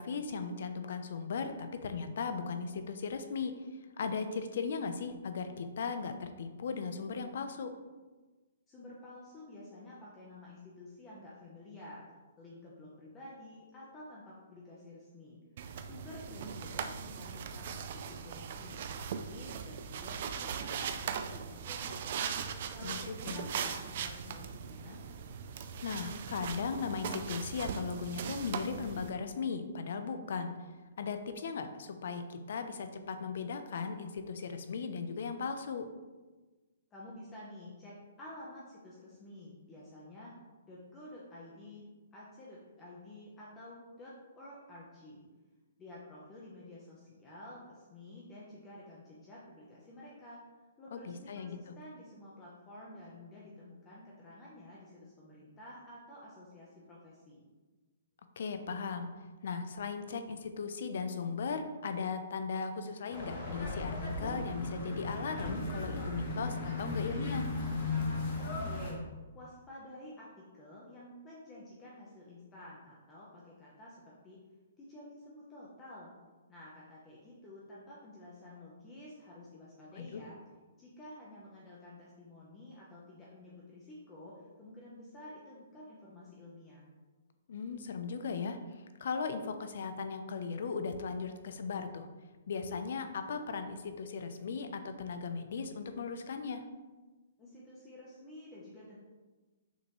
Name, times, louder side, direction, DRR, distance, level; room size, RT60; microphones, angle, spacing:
voice 1, 0.0-3.6 4.0-7.7 22.8-23.5 25.8-30.6 31.0-35.9 50.9-51.8 58.4-59.1 59.4-67.5 80.0-80.2 87.5-88.6 89.0-92.1 92.5-96.6, left 5 dB, 60° left, 8 dB, 0.7 m, -37 dB
voice 2, 8.7-12.0 12.4-15.4 15.8-22.3 22.6-25.0 36.9-40.3 40.6-41.8 42.1-45.3 45.8-50.4 50.8-57.5 68.7-69.0 69.3-74.4 74.8-76.1 76.5-80.4 80.8-86.9 97.4-99.0, left 1 dB, 15° left, -6 dB, 0.9 m, -51 dB
sound 1, 15.6-29.1, right 7 dB, 45° right, 0.4 m, -40 dB
sound 2, 63.1-68.9, left 3 dB, 40° left, 1.7 m, -36 dB
6.3 x 5.4 x 3.1 m, 1.3 s
hypercardioid pair, 165°, 0 cm